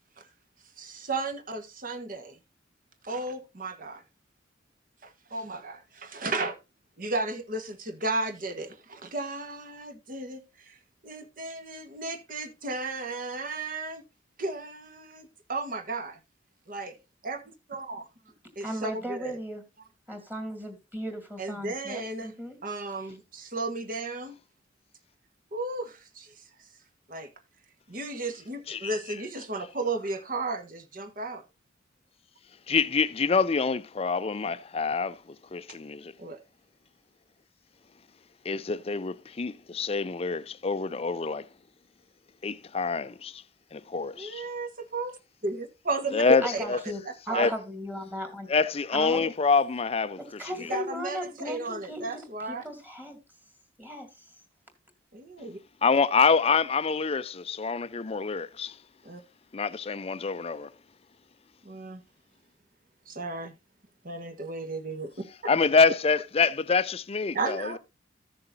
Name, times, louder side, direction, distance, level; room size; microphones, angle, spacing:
voice 1, 0.8-2.4 3.0-4.0 5.3-6.6 7.0-10.4 10.7-10.8 11.0-14.0 14.4-16.2 16.7-16.9 17.2-17.4 17.7-18.0 18.6-19.3 21.4-22.3 22.6-24.3 25.5-26.3 27.1-27.3 27.9-31.4 36.2-36.4 44.2-45.2 45.4-46.2 47.3-47.5 50.7-51.2 51.4-52.6 55.1-55.6 59.0-59.2 61.6-62.0 63.1-63.5 64.0-65.1 67.3-67.8, right 3 dB, 45° right, 1.3 m, -34 dB
voice 2, 18.6-19.6 20.1-22.6 23.0-23.2 46.4-48.5 48.9-49.3 50.2-53.2 53.8-54.3, equal, 10° right, 2.2 m, -37 dB
voice 3, 32.7-36.1 38.4-41.5 42.4-43.4 43.7-44.4 46.1-46.8 47.3-47.5 48.5-50.7 55.8-58.8 59.5-60.7 65.5-67.8, left 4 dB, 30° left, 0.5 m, -26 dB
14.5 x 6.7 x 2.6 m
head